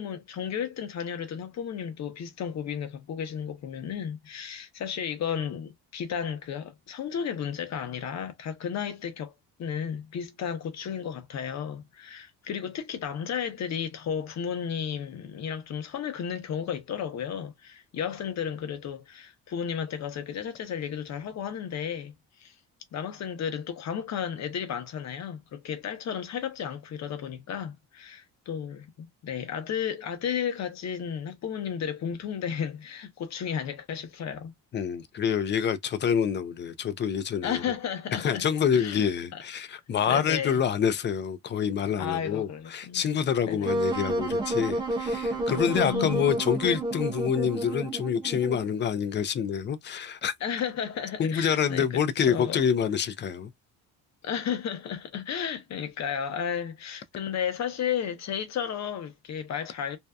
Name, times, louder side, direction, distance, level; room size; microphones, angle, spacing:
voice 1, 0.0-22.5 22.9-34.5 37.4-38.5 38.7-39.4 40.1-40.6 42.0-43.1 43.4-43.8 45.5-46.3 50.4-52.7 54.2-60.0, left 8 dB, 50° left, 0.8 m, -33 dB
voice 2, 34.7-37.6 38.1-50.3 51.2-53.5, left 7 dB, 35° left, 0.4 m, -27 dB
Wind instrument woodwind instrument, 43.6-48.7, right 1 dB, 15° right, 0.6 m, -30 dB
2.7 x 2.2 x 2.2 m
cardioid pair, 115°, 35 cm